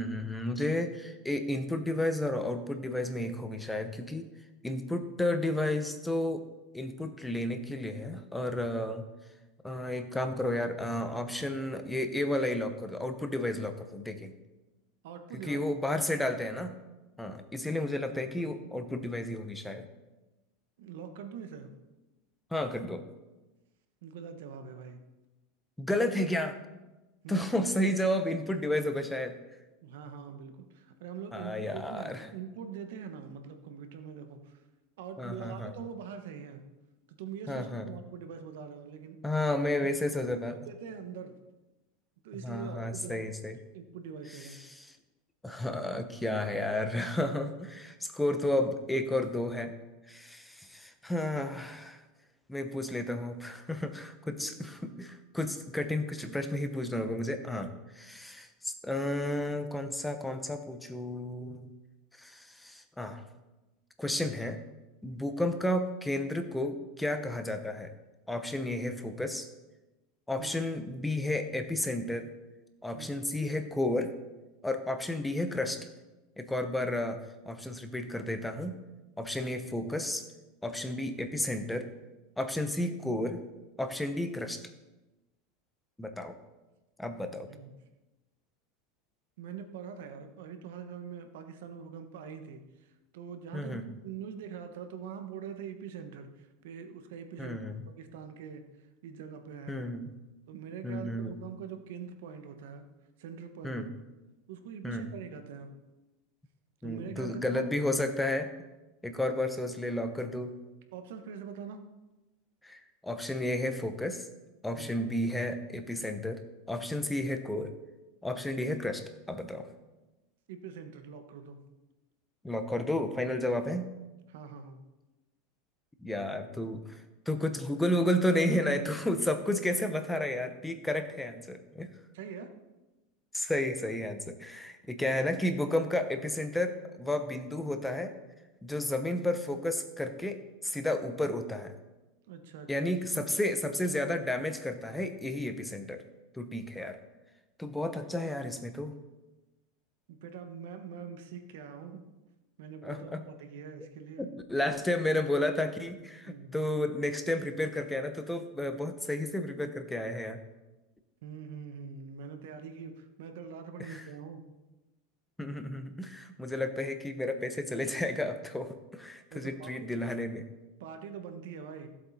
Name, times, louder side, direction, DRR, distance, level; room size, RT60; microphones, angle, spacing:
voice 1, 0.0-4.3 4.6-6.4 6.7-9.1 9.6-14.3 15.3-16.7 17.2-19.9 22.5-23.0 25.8-26.6 27.3-29.4 31.3-32.3 35.2-35.7 37.5-37.9 39.2-40.7 42.4-43.6 44.7-44.9 45.4-49.8 50.1-52.0 52.5-61.7 62.2-63.2 64.0-64.6 65.0-67.9 68.3-69.5 70.3-72.3 72.8-74.1 74.6-75.8 76.4-78.8 79.2-80.2 80.6-81.9 82.4-83.4 83.8-84.6 86.0-86.3 87.0-87.5 93.5-93.8 97.4-97.8 99.7-100.1 100.8-101.3 103.6-103.9 104.8-105.0 106.8-108.5 109.0-110.6 112.6-114.3 114.6-116.4 116.7-117.7 118.2-119.7 122.4-123.9 126.0-131.9 133.3-138.1 138.6-141.7 142.7-146.0 146.3-147.0 147.6-148.9 152.8-153.2 154.2-160.4 163.8-164.0 165.4-170.5, left 1 dB, 5° left, 7 dB, 0.8 m, -32 dB
voice 2, 15.0-15.7 20.8-21.7 24.0-25.0 27.2-27.5 29.8-34.6 35.0-36.6 37.1-39.2 39.8-39.9 40.6-41.3 42.2-43.2 43.7-44.6 54.4-54.5 70.4-70.5 72.9-73.1 87.5-87.8 89.4-98.6 99.0-99.9 100.5-102.9 103.2-103.9 104.5-105.7 106.8-107.6 110.9-111.8 114.7-114.9 120.5-121.6 124.3-124.8 132.1-132.5 142.3-142.9 150.1-152.0 152.6-154.3 156.2-156.5 161.2-164.4 169.3-169.9 170.8-171.9, right 7 dB, 80° right, 7 dB, 1.3 m, -43 dB
16.0 x 7.8 x 4.2 m, 1.1 s
supercardioid pair, 145°, 0 cm